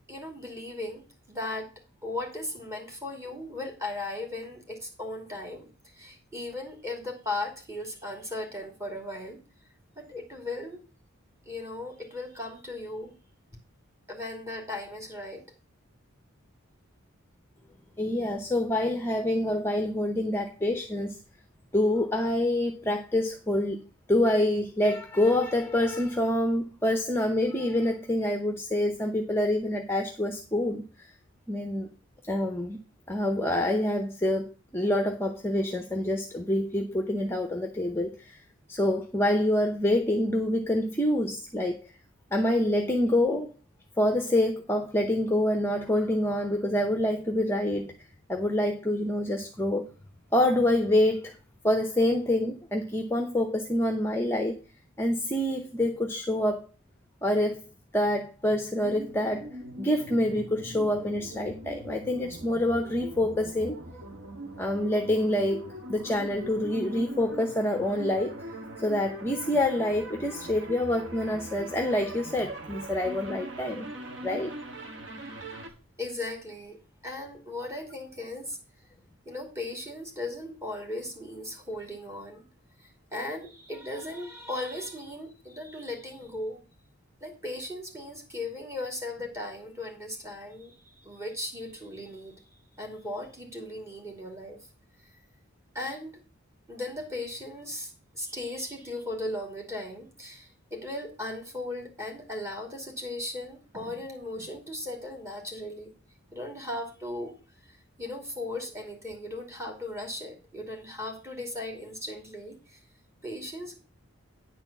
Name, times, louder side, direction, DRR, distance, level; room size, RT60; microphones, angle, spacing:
voice 1, 0.1-1.7 2.0-9.4 10.0-10.8 11.5-13.1 14.1-15.4 76.0-76.8 77.0-78.6 79.2-82.4 82.8-86.6 87.2-92.3 92.8-94.6 95.7-96.2 96.7-105.9 106.3-107.3 107.7-112.8 113.2-113.8, left 2 dB, 15° right, 2 dB, 2.6 m, -37 dB
voice 2, 18.0-21.2 21.7-23.8 24.1-31.1 31.5-31.9 32.3-32.8 33.1-38.4 38.7-41.9 42.3-43.5 44.0-47.9 48.3-49.9 50.3-51.4 51.6-54.6 55.0-56.6 57.2-57.6 57.9-59.5 59.8-63.8 64.6-68.4 68.8-73.9 74.2-74.5, left 1 dB, 10° left, 4 dB, 0.7 m, -26 dB
sound 1, 58.8-75.7, right 1 dB, 60° right, 1.6 m, -41 dB
9.9 x 4.3 x 7.2 m, 0.34 s
head